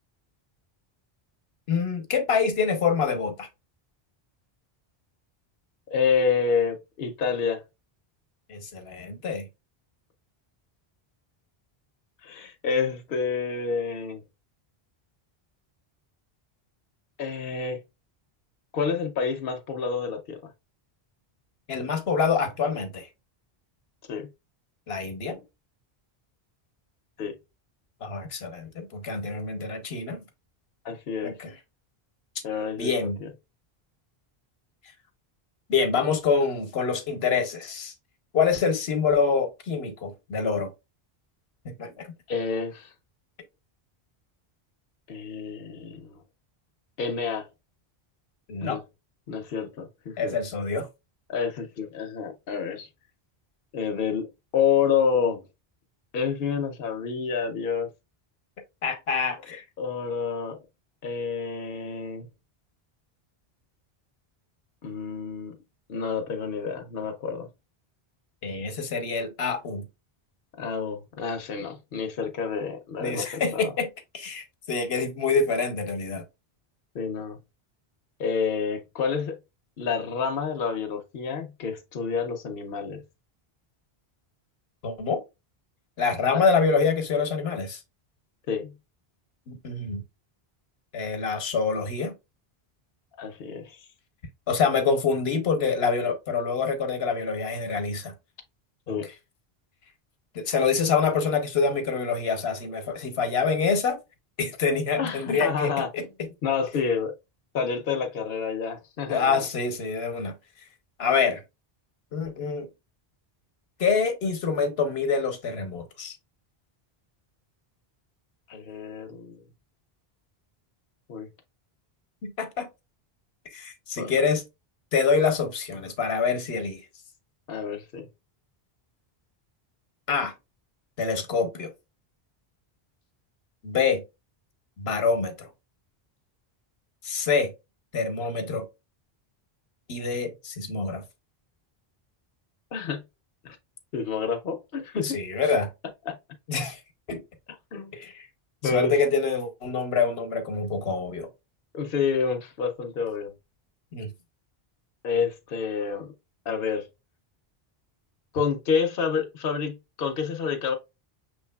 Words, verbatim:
Mm, ¿qué país tiene forma de bota? Eh, Italia. Excelente. Este, eh, ¿cuál es el país más poblado de la Tierra? El más poblado actualmente, Sí, la India. sí, Ah, excelente, porque anteriormente era China. así es. Ok. Ahora yo digo, Bien, tío. bien, vamos con, con los intereses. ¿Cuál es el símbolo químico del oro? Es eh, Na. No, No, no es cierto. Sí, es el sí. sodio. Ese sí. Ajá. A ver. Eh, del oro. Ese sí me lo sabía, Dios. Oro. Eh, mm, no, no tengo ni idea. No me acuerdo. Eh, ese sería el A U. Ah, oh, ah, sí, no. Ni cerca de, de haberlo pensado. Dice. Sí, es que es muy diferente en realidad. Sí, no. Eh, ¿cuál es la rama de la biología que estudia los animales? ¿Cómo? La rama de La- la biología que estudia los animales. sí, Mm, eh, la zoología. así es. O sea, me confundí porque la biología, pero luego recordé que la biología generaliza. Ok. Sí, Se lo dices a una persona que estudia microbiología, o sea, si, me, fa- si fallaba en esa, tenía, tendría que... No, sí, salirte de la carrera ya. Ah, sí, sí, de una. A ver, mm, mm, ¿qué instrumento mide los terremotos? El- Uy, Si bueno, quieres, te doy las opciones para ver si eliges. a ver si. A, telescopio. B, barómetro. C, termómetro. Y D, sismógrafo. ¿Sismógrafo? Sí, ¿verdad? Suerte que tiene un nombre, un nombre como un poco obvio. Sí, bastante obvio. Mm. Este, a ver, ¿con qué, fabri- fabri- ¿con qué se fabricaba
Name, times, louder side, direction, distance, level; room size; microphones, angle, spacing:
voice 1, 1.7-3.5 8.5-9.5 21.7-23.1 24.9-25.4 28.0-30.2 31.2-31.5 32.8-33.2 35.7-37.9 38.3-40.7 41.6-42.1 48.5-48.8 50.2-50.9 58.8-59.6 68.4-69.9 73.0-73.9 74.1-76.2 84.8-85.2 86.0-87.8 89.5-90.0 90.9-92.1 94.5-98.1 98.9-99.0 100.3-104.0 104.4-106.0 109.1-110.3 111.0-111.4 112.1-112.7 113.8-116.2 122.2-122.7 123.5-124.4 124.9-126.8 130.1-130.3 131.0-131.7 133.6-134.0 134.8-135.5 137.0-137.5 137.9-138.6 139.9-141.0 145.0-145.7 146.5-146.8 147.1-147.2 147.9-148.3 148.7-151.3 153.9-154.1, left 5 dB, 85° left, 1.1 m, -26 dB
voice 2, 5.9-7.6 12.2-14.2 17.2-17.8 18.7-20.4 24.1-24.3 27.2-27.3 30.8-31.4 32.4-32.9 33.2-33.3 42.3-42.9 45.1-46.2 47.0-47.5 48.6-48.8 49.3-50.3 51.3-52.9 53.7-54.3 54.5-55.4 56.1-57.9 59.8-60.6 61.0-62.3 64.8-65.5 65.9-67.5 70.6-73.7 76.9-77.4 78.2-79.4 79.8-83.0 86.3-86.4 88.5-88.7 93.2-93.9 98.9-99.1 105.0-106.1 106.4-107.1 107.5-109.4 118.5-119.4 121.1-121.3 124.0-124.1 127.5-128.1 142.7-143.0 143.4-143.6 143.9-145.2 146.1-146.2 147.7-148.0 148.6-148.9 151.7-153.3 155.0-156.1 156.5-156.9 158.3-160.7, left 6 dB, 70° left, 0.8 m, -28 dB
6.1 x 3.2 x 2.2 m
omnidirectional pair, 1.0 m